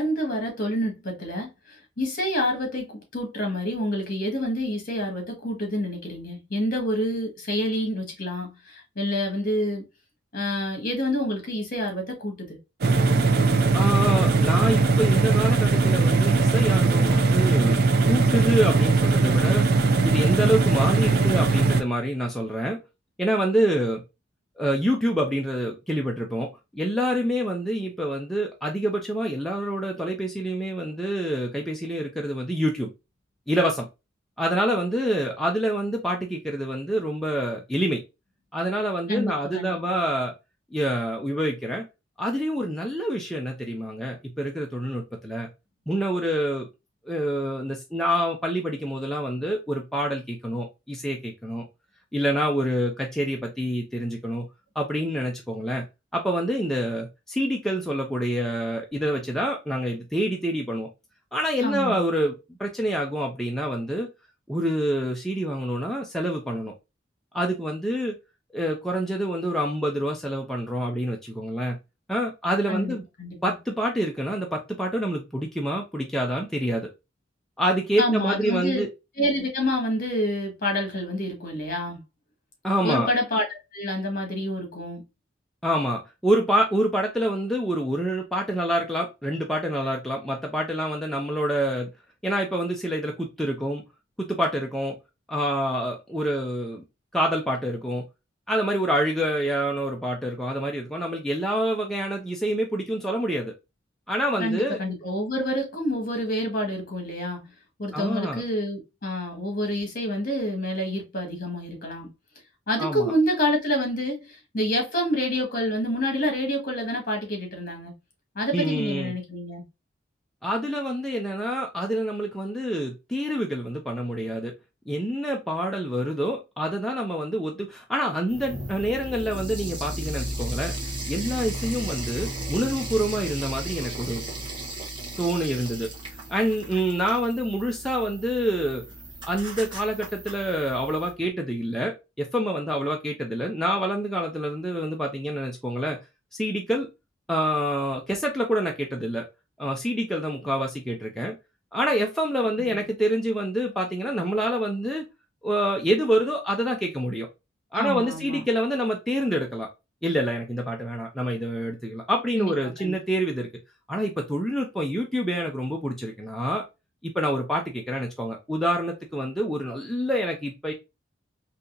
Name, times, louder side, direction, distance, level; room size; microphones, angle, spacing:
voice 1, 0.0-9.8 10.3-12.6 39.1-40.0 61.6-62.0 72.7-73.5 78.0-78.8 79.2-82.0 82.8-83.4 83.7-85.0 104.4-107.4 107.8-112.1 112.7-117.9 118.3-119.6 152.6-152.7 157.7-158.4 162.3-162.5 162.8-162.9, equal, 50° left, 1.6 m, -28 dB
Engine Diesel Train Drive, 12.8-21.8, right 3 dB, 55° right, 0.5 m, -20 dB
voice 2, 13.7-17.8 18.1-19.6 20.0-22.8 23.2-24.0 24.6-32.9 33.5-33.9 34.4-38.0 38.5-40.3 40.7-41.9 42.2-45.5 45.9-46.7 47.0-51.7 52.1-54.4 54.7-55.8 56.1-60.9 61.3-64.1 64.5-66.7 67.3-68.2 68.5-71.8 72.1-73.0 73.4-76.9 77.6-78.9 82.6-83.1 85.6-91.9 92.2-93.8 94.2-95.0 95.3-96.8 97.1-98.0 98.5-103.5 104.1-104.8 107.9-108.4 112.8-113.1 118.5-119.1 120.4-124.5 124.9-130.8 131.0-134.3 135.2-135.9 136.3-138.9 139.2-146.0 146.3-146.9 147.3-149.3 149.6-151.3 151.7-155.0 155.4-157.3 157.7-159.7 160.0-163.5 163.9-166.6 167.0-170.7, equal, ahead, 0.6 m, -27 dB
sound 1, 128.3-141.1, right 1 dB, 25° right, 1.2 m, -35 dB
4.0 x 2.9 x 2.5 m
head